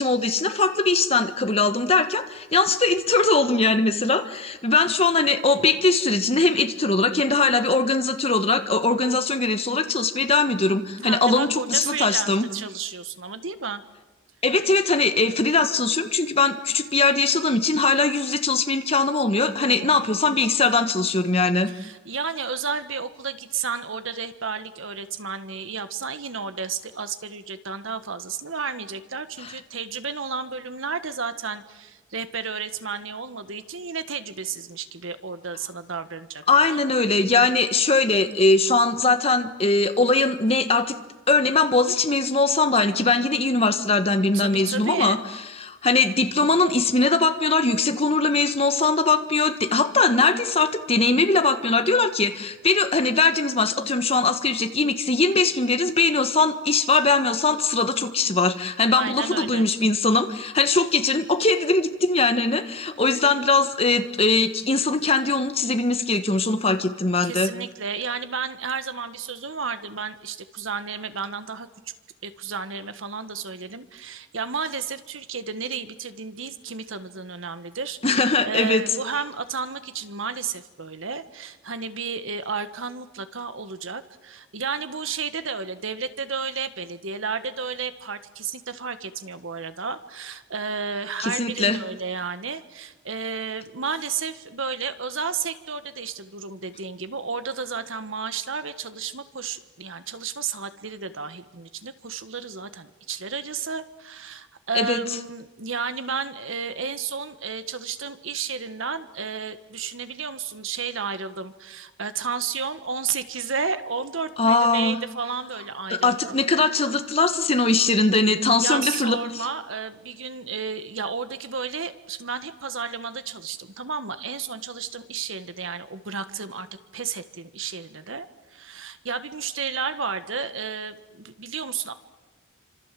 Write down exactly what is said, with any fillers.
olduğu için de farklı bir işten kabul aldım derken yanlışlıkla editör de oldum yani mesela. Ben şu an hani o bekleyiş sürecinde hem editör olarak hem de hala bir organizatör olarak, organizasyon görevlisi olarak çalışmaya devam ediyorum. Hani ha, alanın çok dışına taştım. Çalışıyorsun ama değil mi? Evet evet hani e, freelance çalışıyorum çünkü ben küçük bir yerde yaşadığım için hala yüz yüze çalışma imkanım olmuyor. Hani ne yapıyorsam bilgisayardan çalışıyorum yani. Yani özel bir okula gitsen, orada rehberlik öğretmenliği yapsan yine orada asgari ücretten daha fazlasını vermeyecekler. Çünkü tecrüben olan bölümler de zaten rehber öğretmenliği olmadığı için yine tecrübesizmiş gibi orada sana davranacak. Aynen öyle. Yani şöyle e, şu an zaten e, olayın ne artık örneğin ben Boğaziçi mezunu olsam da aynı ki ben yine iyi üniversitelerden birinden tabii, mezunum tabii. ama hani diplomanın ismine de bakmıyorlar. Yüksek onurla mezun olsan da bakmıyor. De, hatta neredeyse artık deneyime bile bakmıyorlar. Diyorlar ki veriyor, hani verdiğimiz maaş atıyorum şu an asgari ücret yirmi ikisi yirmi beş bin veririz. Beğeniyorsan iş var, beğenmiyorsan sırada çok kişi var. Hani ben aynen bu lafı öyle da duymuş bir insanım. Hani şok geçirdim. Okey dedim gittim yani hani. O yüzden biraz e, e, insanın kendi yolunu çizebilmesi gerekiyormuş. Onu fark ettim ben de. Kesinlikle. Yani ben her zaman bir sözüm vardır. Ben işte kuzenlerime, benden daha küçük kuzenlerime falan da söylerim. Ya maalesef Türkiye'de nereyi bitirdiğin değil, kimi tanıdığın önemlidir. evet. Ee, bu hem atanmak için maalesef böyle. Hani bir e, arkan mutlaka olacak. Yani bu şeyde de öyle, devlette de öyle, belediyelerde de öyle, parti kesinlikle fark etmiyor bu arada. Ee, her kesinlikle. Biri öyle yani. Ee, maalesef böyle. Özel sektörde de işte durum dediğin gibi, orada da zaten maaşlar ve çalışma koşu, yani çalışma saatleri de dahil bunun içinde, koşulları zaten içler acısı. Evet. Ee, yani ben e, en son e, çalıştığım iş yerinden e, düşünebiliyor musun şeyle ayrıldım. E, tansiyon on sekize on dört Aa, neydi falan böyle ayrıldım. Artık ne kadar çıldırttılarsa seni o iş yerinde hani tansiyon ya bile fırlamış. E, bir gün e, ya oradaki böyle, şimdi ben hep pazarlamada çalıştım, tamam mı? En son çalıştığım iş yerinde de, yani o bıraktığım artık pes ettiğim iş yerinde de ya bir müşteriler vardı. E, biliyor musun?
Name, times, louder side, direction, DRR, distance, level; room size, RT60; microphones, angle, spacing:
voice 1, 0.0-12.5 14.4-21.7 29.4-29.5 36.5-40.9 41.3-45.2 45.6-67.5 78.0-78.8 91.2-91.8 104.7-105.0 114.4-115.0 115.9-119.1, left 3 dB, 30° left, 8 dB, 1.6 m, -21 dB
voice 2, 11.0-13.8 19.7-20.0 21.7-36.4 44.3-45.2 58.9-59.7 67.2-71.7 72.2-116.4 118.6-126.7 126.9-131.9, right 5 dB, 80° right, 11 dB, 1.5 m, -32 dB
29.0 x 26.0 x 7.7 m, 1.2 s
head